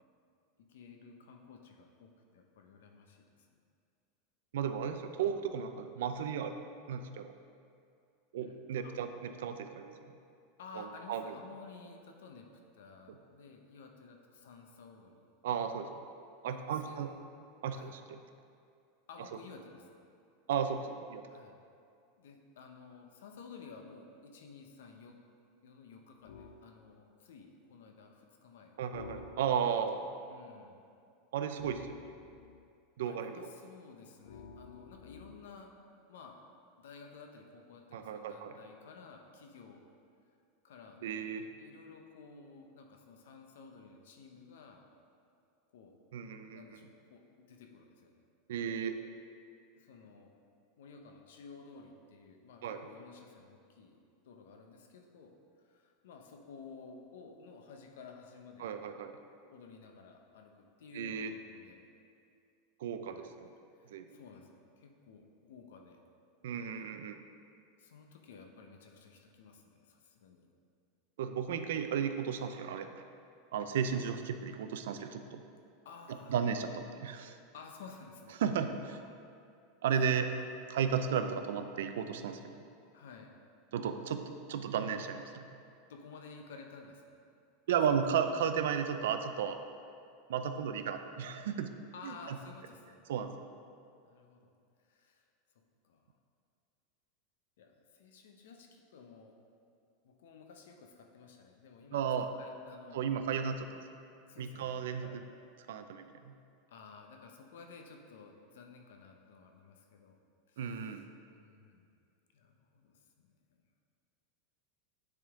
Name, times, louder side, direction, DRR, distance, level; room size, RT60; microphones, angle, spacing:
voice 1, 0.7-3.5 8.4-8.6 8.8-9.0 10.6-12.5 12.7-15.3 16.4-17.2 17.8-17.9 19.1-20.0 21.3-21.6 22.2-25.2 25.6-28.8 29.6-30.8 33.0-35.7 36.1-36.4 36.8-39.9 40.6-44.8 45.7-46.0 46.5-48.2 48.6-48.9 49.8-50.3 50.8-54.0 54.2-59.0 59.5-61.8 63.1-63.3 63.8-66.0 67.8-70.5 75.8-76.3 77.5-78.4 80.9-81.1 82.9-83.3 85.9-87.2 87.9-88.0 91.9-93.0 94.0-94.5 94.9-95.2 95.8-96.0 97.6-99.4 100.0-103.2 104.3-105.2 106.7-110.2 110.5-111.0 111.3-111.9 112.3-113.6, left 4 dB, 90° left, 3 dB, 0.8 m, -54 dB
voice 2, 4.5-6.6 6.9-7.3 8.3-9.9 10.7-11.3 15.4-15.9 16.4-17.1 17.6-18.2 20.5-21.2 28.8-30.0 31.3-32.0 33.0-33.5 37.9-38.6 41.0-41.5 46.1-46.8 48.5-49.0 52.6-52.8 58.6-59.2 60.9-61.3 62.8-63.5 63.9-64.1 66.4-67.2 71.2-73.0 73.5-75.4 76.3-77.4 78.4-79.0 79.8-80.3 80.7-82.6 83.7-85.4 87.7-89.6 90.3-91.7 92.0-92.4 93.1-93.3 101.9-102.3 102.9-103.7 104.4-105.1 105.7-106.3 110.6-111.0, right 7 dB, 80° right, 8 dB, 0.4 m, -34 dB
sound 1, 26.2-26.7 28.9-29.9 31.6-32.7 34.2-35.6, left 5 dB, 65° left, 0.4 m, -51 dB
9.8 x 3.6 x 3.7 m, 2.4 s
supercardioid pair, 180°, 0 cm